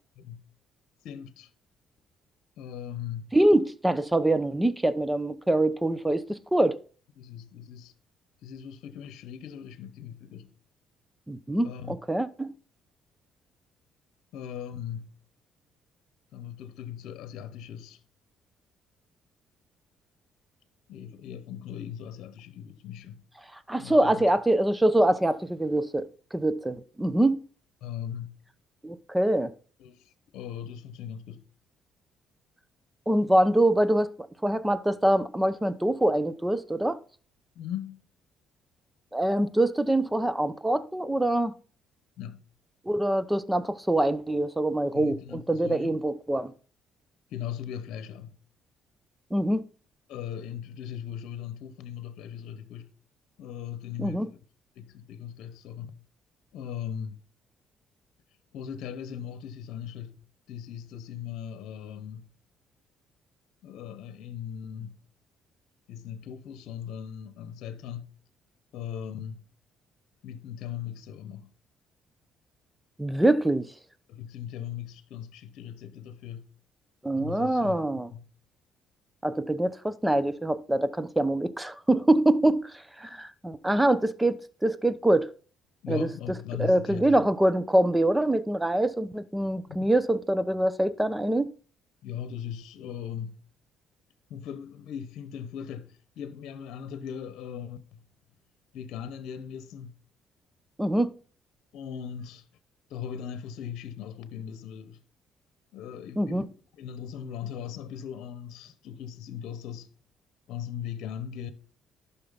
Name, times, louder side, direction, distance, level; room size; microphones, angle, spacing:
voice 1, 1.0-1.5 2.6-3.4 7.2-7.9 8.4-10.5 11.6-11.9 14.3-15.2 16.3-18.0 20.9-23.3 23.8-24.2 27.8-28.4 29.8-30.0 30.3-31.5 37.6-38.0 42.2-42.4 44.9-46.0 47.3-48.4 50.1-52.9 53.4-54.4 54.8-55.9 56.5-57.2 58.5-60.2 60.5-62.3 63.6-65.0 65.9-68.1 68.7-69.5 70.2-71.5 74.1-76.5 77.1-77.8 78.1-78.3 85.8-87.2 89.7-89.8 92.0-93.4 94.3-98.0 98.7-100.0 101.7-102.4 102.9-105.0 105.7-109.9 110.5-111.5, left 9 dB, 75° left, 0.9 m, -39 dB
voice 2, 3.3-6.8 11.3-12.5 23.7-27.4 28.8-29.5 33.1-34.1 34.4-37.0 39.1-41.5 42.9-46.5 49.3-49.7 54.0-54.3 73.0-73.7 77.0-78.1 79.2-85.3 85.9-86.1 86.6-91.5 100.8-101.1 106.2-106.4, right 1 dB, 10° right, 0.8 m, -24 dB
11.5 x 5.9 x 4.0 m
supercardioid pair, 80°, 0 cm